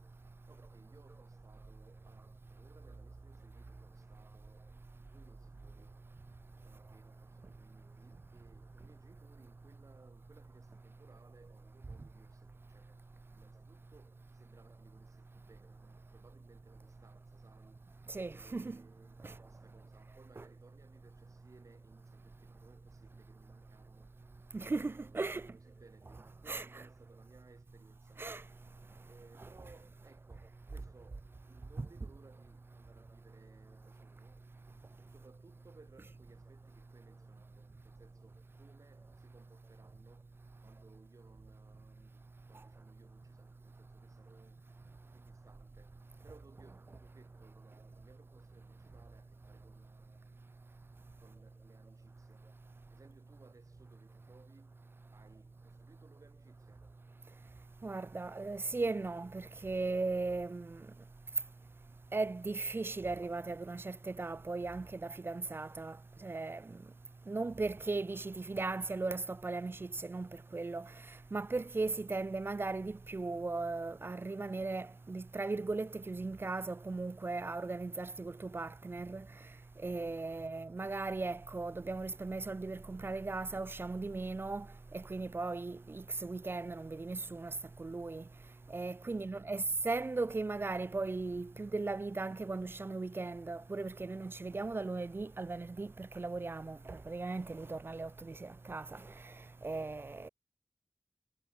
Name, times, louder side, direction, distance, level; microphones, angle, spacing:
voice 1, 0.0-34.8 35.0-52.5 52.9-54.7 55.1-56.9 80.0-80.3 89.1-89.6, right 3 dB, 60° right, 3.6 m, -64 dB
voice 2, 18.1-18.8 20.4-20.5 24.5-25.5 26.5-26.8 28.2-28.4 31.8-31.9 57.8-60.8 62.1-66.0 66.2-66.6 67.3-70.9 71.3-79.2 79.8-84.7 84.9-87.5 87.8-88.2 88.7-99.0 99.6-100.3, right 3 dB, 35° right, 0.4 m, -37 dB
wide cardioid pair, 70°, 6 cm